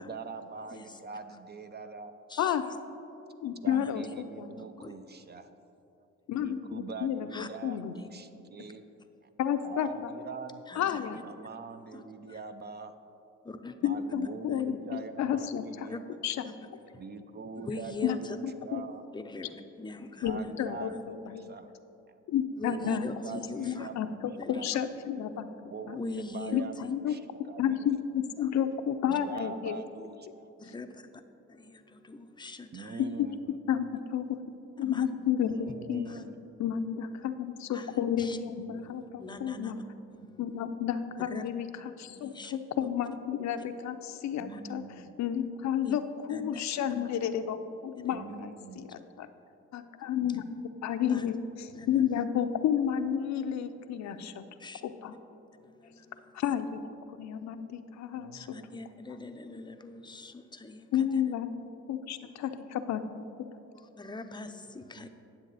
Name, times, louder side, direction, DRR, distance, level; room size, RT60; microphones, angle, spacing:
voice 1, 0.0-2.1 3.6-5.5 6.4-8.8 9.2-9.3 9.6-12.9 13.8-16.0 16.9-19.0 20.2-21.7 22.1-22.2 22.6-24.2 24.5-24.7 25.6-28.0 29.1-30.5 32.7-33.6 35.5-36.4 38.6-39.0 39.7-39.8 40.4-40.5 44.3-45.2 48.1-49.0 51.8-51.9 58.1-58.7 64.9-65.1, right 4 dB, 35° right, 10 dB, 0.5 m, -44 dB
voice 2, 3.4-4.7 6.3-7.9 9.4-9.9 10.8-11.2 13.8-14.8 15.2-15.9 16.2-16.4 18.0-18.2 18.4-18.8 20.2-21.4 22.3-25.5 25.9-26.0 26.5-27.2 27.6-29.8 33.2-33.3 33.7-34.4 34.8-36.1 36.6-39.8 40.4-41.7 42.0-44.8 45.2-46.0 46.3-49.3 49.7-50.4 50.8-54.4 54.8-55.1 56.3-56.8 57.1-58.5 60.9-61.6 61.9-63.0, left 9 dB, 65° left, 9 dB, 0.5 m, -31 dB
voice 3, 10.7-11.2 11.9-12.4 13.4-13.7 14.5-14.6 15.9-16.0 16.5-16.6 16.9-17.0 17.6-18.4 19.1-20.3 20.6-20.7 22.6-23.9 24.4-24.8 25.9-26.9 28.4-28.5 30.6-31.2 31.5-33.0 34.8-35.1 35.4-35.5 36.1-36.2 37.7-37.9 38.2-38.4 39.2-39.8 40.1-40.2 41.2-41.4 42.0-42.6 44.5-44.6 45.8-45.9 46.3-46.6 46.9-47.1 48.0-48.2 49.0-49.1 51.1-51.3 51.7-52.2 54.0-54.2 54.6-54.8 55.6-56.3 58.3-61.2 62.2-62.3 63.8-65.1, left 2 dB, 15° left, 7 dB, 0.5 m, -42 dB
9.9 x 7.5 x 4.0 m, 2.9 s
cardioid pair, 90°, 30 cm